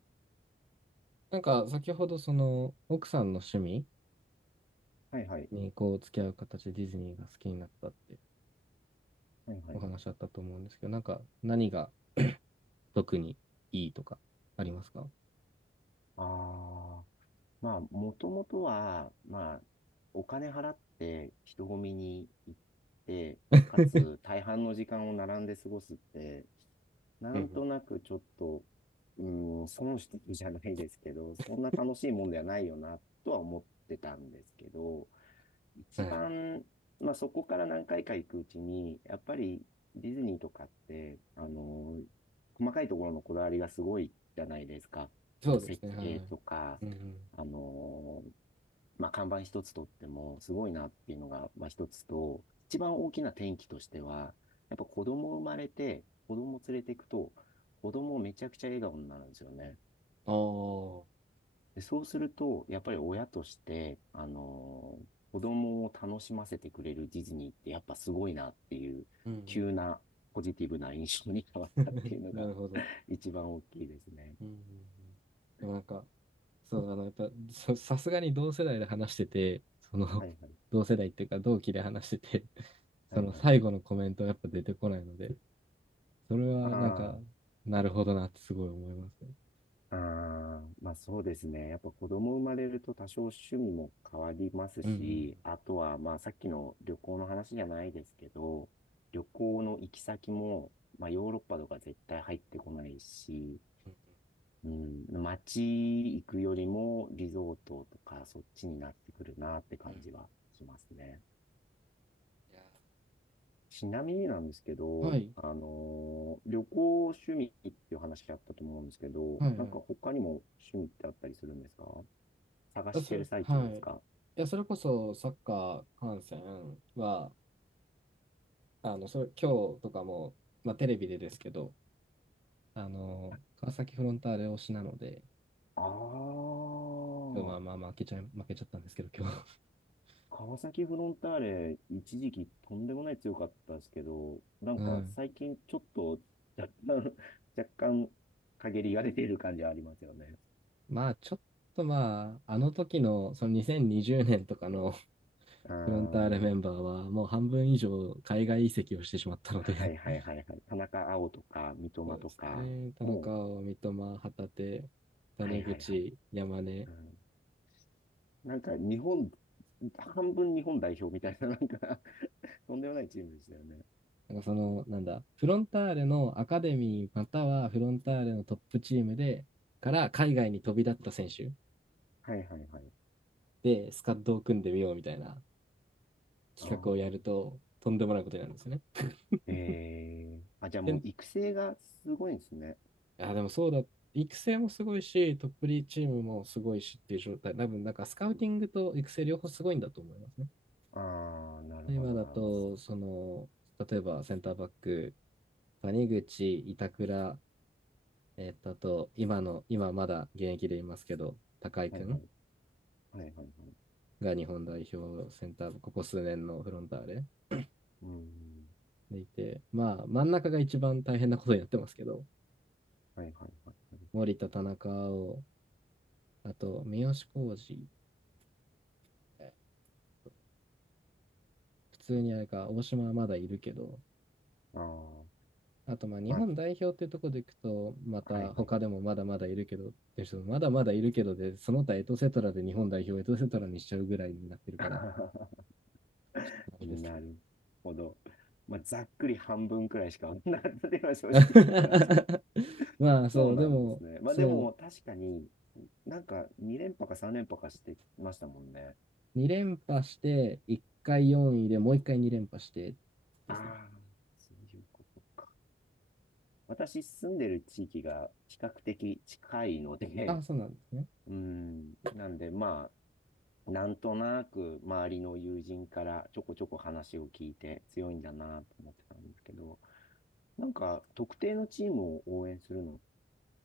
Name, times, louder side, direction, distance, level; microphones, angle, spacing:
voice 1, 1.3-3.8 5.5-7.9 9.7-11.9 12.2-12.4 12.9-13.3 13.7-14.0 14.6-15.1 23.5-24.1 27.3-27.5 31.4-31.5 36.0-36.2 45.4-46.2 46.8-47.1 60.3-61.0 69.2-69.6 71.8-72.8 74.4-74.8 75.6-76.0 76.7-79.6 79.9-80.2 80.7-82.7 83.1-85.4 86.3-87.2 87.6-89.3 94.8-95.2 112.5-112.7 115.0-115.3 119.4-119.7 122.9-123.8 124.4-127.3 128.8-130.3 130.6-131.7 132.8-135.2 137.3-139.6 144.8-145.1 150.9-151.4 151.8-155.0 155.5-155.6 155.9-160.2 162.1-162.2 162.5-164.9 165.4-166.9 174.3-179.4 179.8-181.6 183.6-185.4 186.6-187.6 187.8-189.4 189.7-189.8 190.9-191.0 193.2-193.9 194.1-200.5 201.9-203.5 203.8-205.1 205.8-207.4 208.4-211.3 211.6-212.2 214.2-217.7 219.1-222.3 224.1-225.4 226.4-227.9 229.4-229.5 232.1-234.0 235.9-245.0 251.3-254.0 254.4-254.7 259.3-262.9 270.3-271.1 272.0-272.1, right 1 dB, 35° right, 1.1 m, -32 dB
voice 2, 5.1-5.5 9.5-9.8 16.2-17.0 17.6-19.6 20.1-21.3 21.6-22.6 23.1-23.4 23.9-26.5 27.2-28.6 29.2-33.0 33.3-35.3 35.8-36.7 37.0-39.6 39.9-42.1 42.6-45.1 45.5-45.8 46.0-46.8 47.3-48.3 49.0-52.4 52.7-54.3 54.7-56.0 56.3-57.3 57.8-59.8 61.8-65.1 65.3-69.0 69.5-70.0 70.3-71.7 72.1-72.5 72.7-74.4 80.2-80.5 83.1-83.5 86.6-87.2 89.9-98.7 99.1-100.7 101.0-103.6 104.6-110.3 110.6-111.2 113.7-115.2 115.4-122.1 122.7-124.0 135.8-137.6 140.3-146.2 146.6-148.1 148.6-150.4 155.6-156.5 159.6-162.7 163.0-163.3 165.4-166.0 166.9-167.2 168.4-169.4 169.8-173.8 182.2-182.9 186.6-187.0 189.5-191.8 192.0-192.8 200.9-202.7 211.9-212.2 213.1-213.7 218.0-218.7 223.2-223.5 234.7-235.3 236.3-236.4 238.3-238.7 244.8-245.5 246.3-247.4 247.8-248.4 248.7-251.4 252.1-252.2 252.8-252.9 253.3-255.5 255.8-258.9 263.5-264.0 264.5-264.8 265.4-265.5 266.7-268.3 268.6-270.4 271.3-272.9 273.7-280.1 280.6-283.1, left 1 dB, 45° left, 3.5 m, -38 dB
head